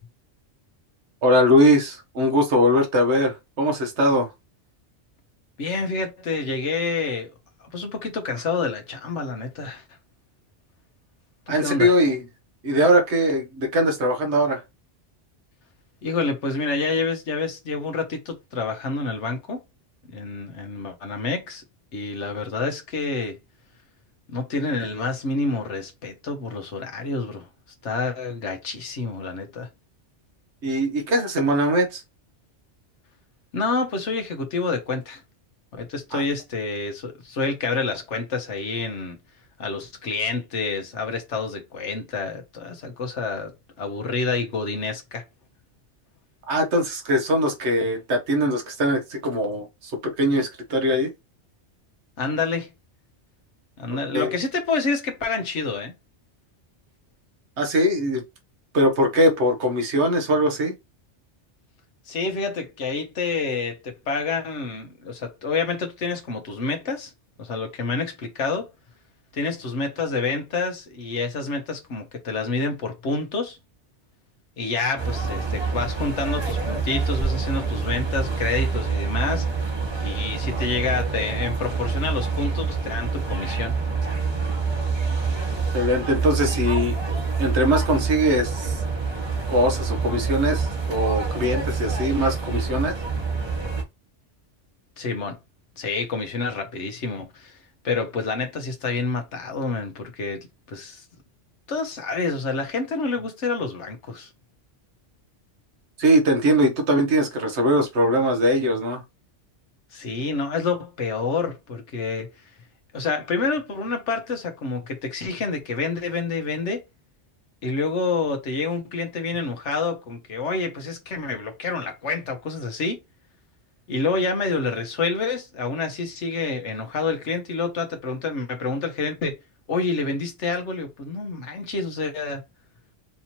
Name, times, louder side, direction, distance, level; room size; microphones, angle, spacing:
voice 1, 1.2-4.3 11.5-12.2 12.6-14.6 30.6-32.0 36.1-36.2 46.5-51.1 54.1-54.3 57.6-58.2 58.7-60.7 85.7-87.0 87.4-88.8 89.5-92.9 106.0-109.0, equal, 70° right, 1.3 m, -21 dB
voice 2, 5.6-7.3 7.7-9.8 11.5-11.9 16.0-19.6 20.1-21.6 21.9-23.4 24.3-27.5 27.8-29.7 33.5-35.2 35.7-39.2 39.6-43.5 43.8-45.2 52.2-52.7 53.8-55.9 62.1-67.1 67.4-68.7 69.3-73.6 74.6-79.5 80.0-83.7 95.0-95.4 95.8-97.6 97.8-101.0 101.7-104.3 109.9-112.3 112.9-116.8 117.6-123.0 123.9-129.4 129.7-132.4, left 4 dB, 75° left, 1.3 m, -28 dB
sound 1, 75.0-93.8, right 4 dB, 25° right, 1.1 m, -26 dB
4.6 x 2.9 x 3.0 m
omnidirectional pair, 1.2 m